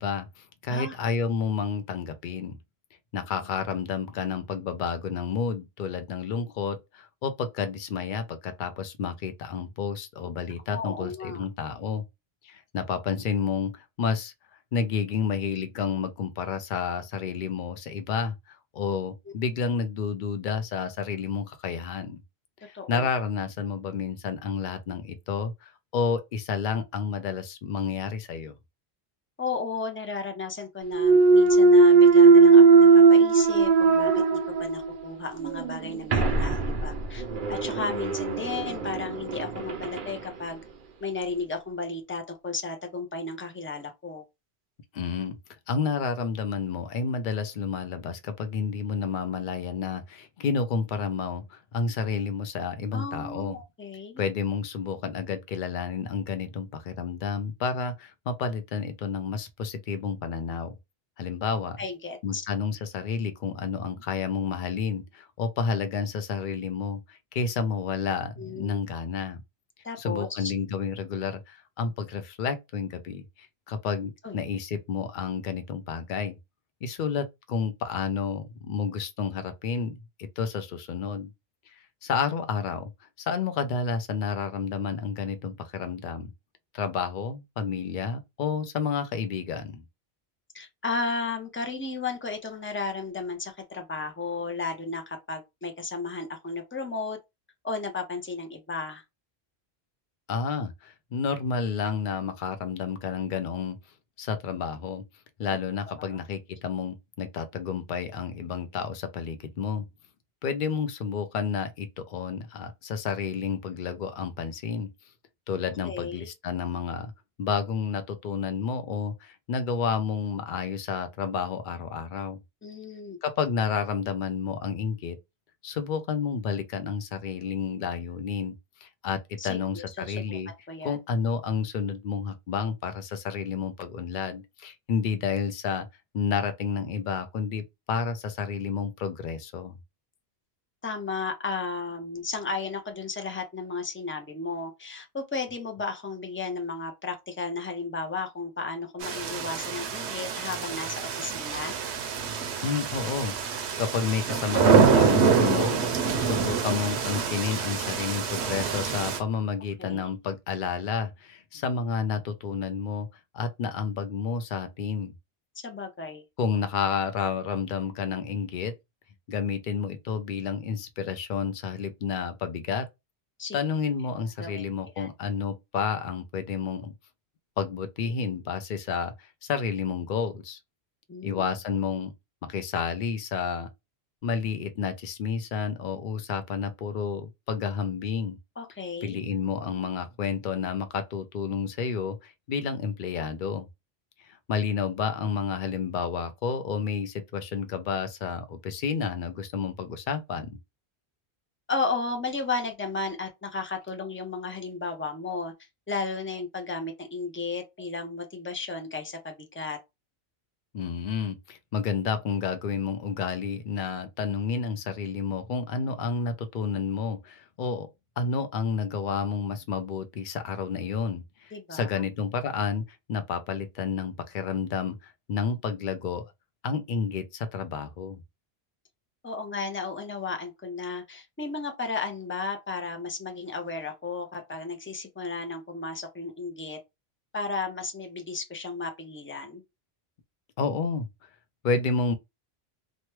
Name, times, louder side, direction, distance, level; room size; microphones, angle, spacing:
voice 1, 0.0-2.6 3.1-12.0 12.4-14.3 14.7-22.2 22.6-28.5 44.9-45.4 45.7-53.6 54.2-60.8 61.2-61.8 62.2-69.4 70.0-73.2 73.7-76.4 76.8-81.3 82.0-82.9 83.2-86.3 86.7-89.8 100.3-103.8 104.2-105.0 105.4-109.8 110.4-114.9 115.5-117.1 117.4-122.4 123.2-125.2 125.6-128.5 128.8-130.5 130.8-135.9 136.1-139.8 152.6-155.8 156.2-163.1 163.3-165.1 166.4-168.8 169.3-172.9 173.5-176.9 177.6-180.6 181.2-182.1 182.4-183.7 184.2-188.4 189.0-193.7 194.3-200.5 210.7-217.9 218.2-226.3 226.6-228.2 240.6-241.1 241.6-242.1, left 6 dB, 60° left, 0.6 m, -30 dB
voice 2, 10.7-11.4 22.7-23.0 29.4-40.6 41.0-44.2 52.9-54.2 61.8-62.5 68.4-68.8 69.8-70.5 74.2-74.4 90.5-97.2 97.6-99.0 106.0-106.1 115.8-116.3 122.6-123.2 129.4-130.4 130.7-131.0 140.8-151.8 159.8-160.0 165.6-166.2 173.4-173.6 174.4-174.6 175.0-175.1 181.1-181.4 188.6-189.2 201.7-205.5 205.9-209.8 221.5-221.9 229.2-236.8 237.3-239.6, left 4 dB, 20° left, 0.3 m, -34 dB
Thump thud, 30.9-35.0 35.4-40.1, right 4 dB, 60° right, 0.7 m, -18 dB
sound 1, 149.0-159.2, right 6 dB, 85° right, 0.9 m, -26 dB
3.0 x 2.2 x 3.0 m
omnidirectional pair, 1.1 m